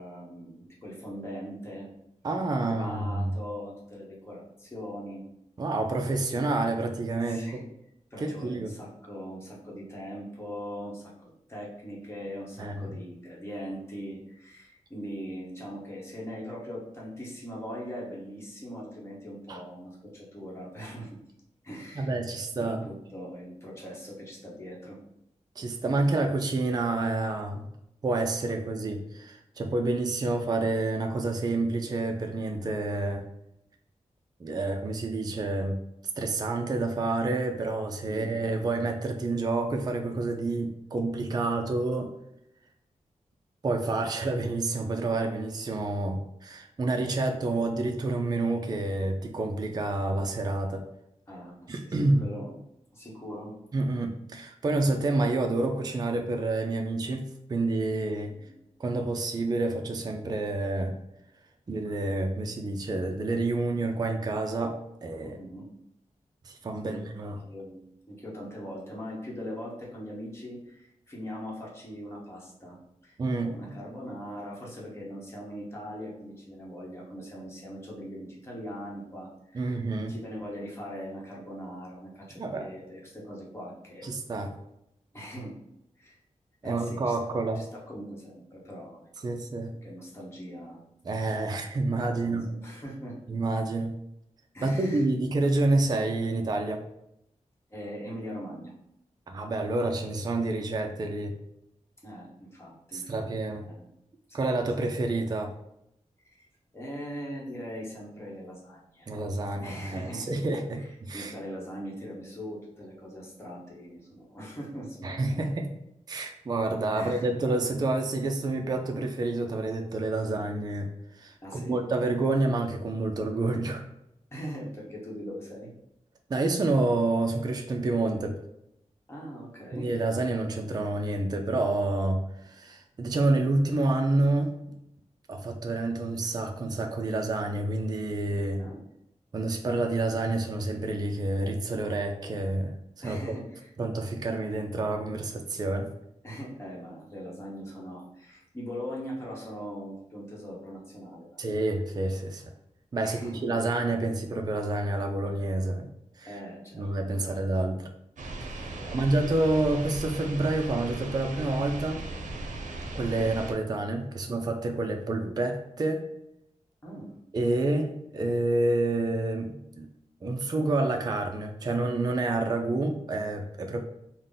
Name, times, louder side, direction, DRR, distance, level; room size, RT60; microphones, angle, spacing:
voice 1, 0.0-1.9 2.5-5.3 7.2-7.7 8.1-21.1 21.6-25.0 38.0-38.4 51.3-52.5 52.9-53.6 58.4-58.5 65.2-65.7 66.8-67.0 67.5-67.8 68.1-84.1 85.1-85.6 86.0-86.2 86.6-89.4 89.8-90.8 91.9-93.2 94.5-95.0 97.7-98.7 102.0-103.9 104.3-104.5 106.2-106.5 106.7-109.1 109.6-110.3 110.7-110.9 111.1-115.5 116.9-117.3 121.4-121.8 124.3-125.7 129.1-129.9 138.6-138.8 143.0-143.7 146.2-151.4 153.0-153.4 156.2-157.4 157.7-157.8 158.7-159.0 166.8-167.1, equal, 20° left, -4 dB, 1.0 m, -41 dB
voice 2, 2.2-3.3 5.6-7.5 8.2-8.7 12.6-12.9 19.5-19.6 21.9-22.9 25.6-27.6 28.0-33.2 34.4-35.8 36.2-42.1 43.6-50.9 51.7-52.2 53.7-58.3 58.8-60.9 61.7-65.4 66.4-67.4 73.2-73.6 79.5-80.1 82.4-82.7 84.0-84.5 86.6-87.7 89.2-89.7 91.0-92.5 93.3-93.9 94.6-96.8 99.3-101.3 102.9-103.6 104.3-105.5 109.1-111.3 115.0-115.7 116.1-123.8 126.3-128.3 129.7-134.6 135.3-138.6 139.3-143.2 143.8-145.9 151.4-152.5 152.9-155.9 156.2-156.4 156.7-157.9 158.5-162.0 162.9-166.0 167.3-169.9 170.2-173.8, right 2 dB, 30° right, 3 dB, 0.4 m, -28 dB
sound 1, 158.2-163.5, right 2 dB, 85° right, 0.5 m, -38 dB
3.8 x 2.1 x 3.7 m, 0.80 s
wide cardioid pair, 135°, 13 cm